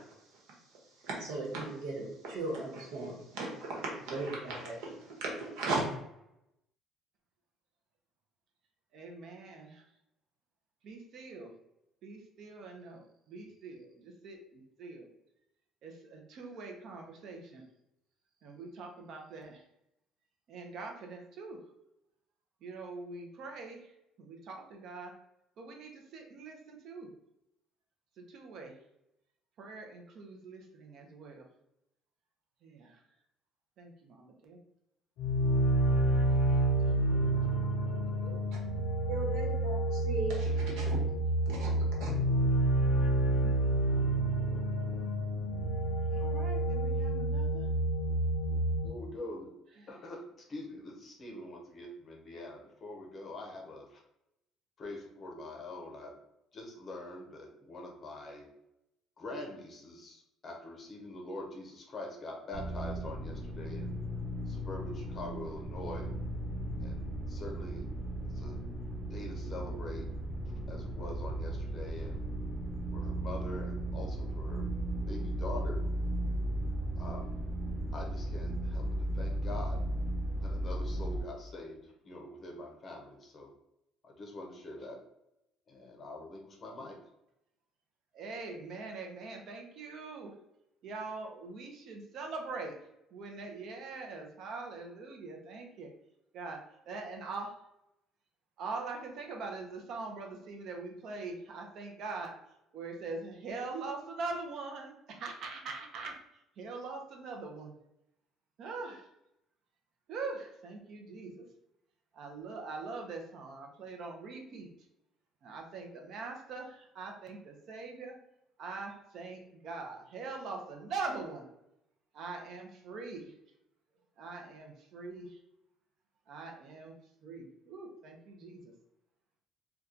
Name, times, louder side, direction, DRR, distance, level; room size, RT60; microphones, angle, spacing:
voice 1, 1.0-5.9 39.0-41.0 41.5-42.1, right 2 dB, 85° right, -1 dB, 1.1 m, -37 dB
voice 2, 8.9-9.8 10.8-11.5 12.0-15.1 15.8-17.6 18.4-19.6 20.5-21.6 22.6-23.8 24.2-25.1 25.6-27.1 28.2-28.7 29.6-31.5 32.6-33.0 33.8-34.6 38.2-38.4 43.4-43.7 46.1-47.7 49.8-49.9 88.1-90.3 90.8-92.7 93.1-95.9 96.3-96.6 96.9-97.5 98.6-102.3 102.7-106.1 106.6-107.7 108.6-109.1 110.1-111.4 112.1-114.7 115.4-118.1 118.6-121.4 122.1-123.3 124.2-125.4 126.3-127.0 127.2-128.7, right 3 dB, 50° right, 2 dB, 0.6 m, -43 dB
sound 1, 35.2-48.9, right 1 dB, 70° left, 0.5 m, -29 dB
voice 3, 48.8-49.5 49.9-50.2 50.5-54.0 54.8-56.1 56.5-58.5 59.2-64.0 64.5-66.1 66.8-67.0 67.3-67.9 68.3-68.6 69.1-70.1 70.7-72.2 72.9-74.7 75.1-75.8 77.0-77.5 77.9-79.8 80.4-83.5 84.0-85.0 85.7-87.0, left 2 dB, 30° left, 0 dB, 0.7 m, -44 dB
sound 2, 62.5-81.2, right 1 dB, 15° right, 1.2 m, -36 dB
2.8 x 2.3 x 3.7 m, 0.85 s
cardioid pair, 170°, 0 cm